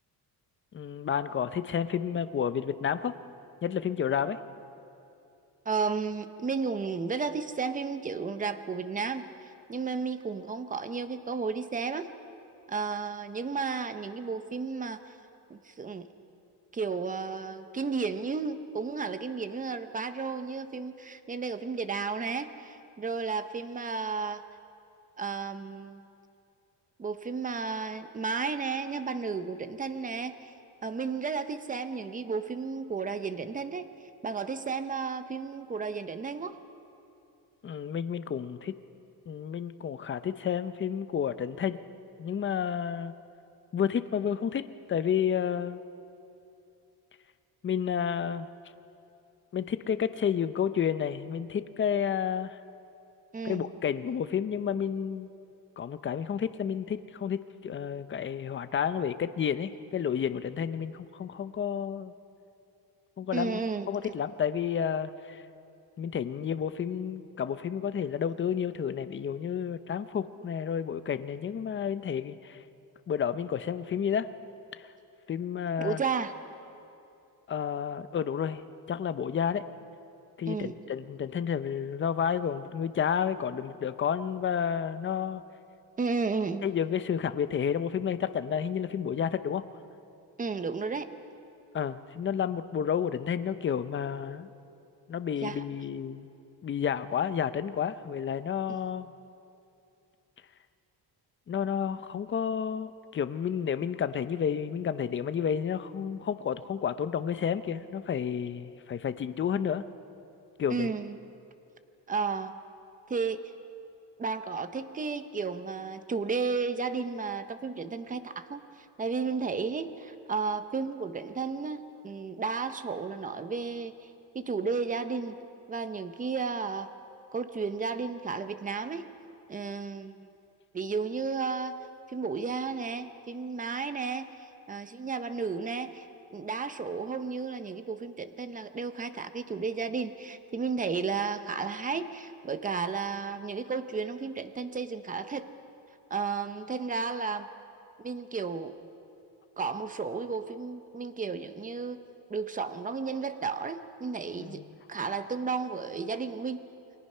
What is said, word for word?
Ừm, bạn có thích xem phim ờ, của Việt Việt Nam không? Nhất là phim chiếu rạp ấy. Ờm, mình cũng rất là thích xem phim chiếu rạp của Việt Nam, nhưng mà mình cũng không có nhiều cái cơ hội đi xem á. Ờ, nhưng mà những cái bộ phim mà ừ, kiểu ờ, kinh điển, như cũng hẳn là kinh điển, như là quá rồi, như phim như đây có phim Địa Đạo nè, rồi là phim uh, bộ phim mà Mai nè, nhà bà nữ của Trấn Thành nè. Ờ, mình rất là thích xem những cái bộ phim của đạo diễn Trấn Thành đấy. Bạn có thích xem ờ, phim của đạo diễn Trấn Thành không? Ừm, mình mình cũng thích mình cũng khá thích xem phim của Trấn Thành, nhưng mà vừa thích mà vừa không thích, tại vì ờ, mình ờ, mình thích cái cách xây dựng câu chuyện này, mình thích cái ờ, cái bối Ừ. cảnh của bộ phim, nhưng mà mình có một cái mình không thích là mình thích không thích ờ, cái hóa trang với cách diễn ấy, cái lối diễn của Trấn Thành thì mình không không không có không có Ừ. lắm không có Ừ. thích lắm, tại vì ờ, mình thấy nhiều bộ phim cả bộ phim có thể là đầu tư nhiều thứ này, ví dụ như trang phục này rồi bối cảnh này, nhưng mà mình thấy bữa đó mình có xem một phim gì đó, phim Bố uh, già. ờ đúng rồi, chắc là Bố Già đấy. Thì Trịnh Ừ. Trịnh Trịnh Thành là vào vai của một người cha với có được một đứa con, và nó Ừ. Ừ. xây dựng cái sự khác biệt thế hệ trong bộ phim này, chắc chắn là hình như là phim Bố Già thật đúng không? Ừ. Đúng rồi đấy. Ờ thì nó làm một bộ râu của Trịnh Thành nó kiểu mà nó bị Dạ. bị bị giả quá, giả trấn quá, vậy lại nó nó nó không có kiểu, mình nếu mình cảm thấy như vậy, mình cảm thấy nếu mà như vậy nó không không có không quá tôn trọng người xem kìa, nó phải phải phải chỉnh chu hơn nữa, kiểu vậy. Ừ. Ờ, thì bạn có thích cái kiểu mà chủ đề gia đình mà trong phim Trấn Thành khai thác không? Tại vì mình thấy ấy, ờ, phim của Trấn Thành á, ừm, đa số là nói về cái chủ đề gia đình và những cái ờ, câu chuyện gia đình khá là Việt Nam ấy. Ừm, ví dụ như ờ, phim Bố Già nè, phim Mái nè, ờ, phim Nhà Bà Nữ nè, đa số hầu như là những cái bộ phim Trấn Thành là đều khai thác cái chủ đề gia đình, thì mình thấy là khá là hay, với cả là những cái câu chuyện trong phim Trấn Thành xây dựng khá là thật. Ờ, thành ra là mình kiểu có một số cái bộ phim mình kiểu giống như được sống trong cái nhân vật đó đấy, mình thấy Ừ. khá là tương đồng với gia đình của mình.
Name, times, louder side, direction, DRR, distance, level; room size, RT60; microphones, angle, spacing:
voice 1, 0.7-3.1 3.6-4.4 37.6-38.7 39.3-41.8 42.2-43.1 43.7-45.8 47.6-48.5 49.5-52.6 53.4-55.3 55.8-62.1 63.2-63.6 63.9-65.4 66.0-72.6 73.1-74.3 74.8-74.9 75.3-76.0 77.5-78.6 78.9-79.7 80.4-85.4 86.6-89.6 91.7-94.5 95.1-96.3 96.6-99.1 101.5-109.8 110.6-110.9 154.3-154.8, left 8 dB, 30° left, 12 dB, 0.6 m, -31 dB
voice 2, 5.7-9.3 9.7-12.1 12.7-15.2 15.5-16.1 16.7-24.4 25.2-26.1 27.0-30.5 30.8-33.9 34.2-36.6 53.3-53.7 63.3-63.9 75.8-76.3 80.5-80.8 86.0-86.7 90.4-91.1 95.4-95.6 98.7-98.8 110.7-111.2 112.1-112.5 113.1-113.4 114.2-125.3 125.7-126.9 127.3-129.1 129.5-130.3 130.7-131.8 132.1-134.3 134.7-145.5 146.1-147.5 148.0-148.8 149.6-152.0 152.3-154.6 154.9-156.6, right 5 dB, 20° right, 10 dB, 0.8 m, -33 dB
29.0 x 23.0 x 5.6 m, 2.7 s
cardioid pair, 170°, 41 cm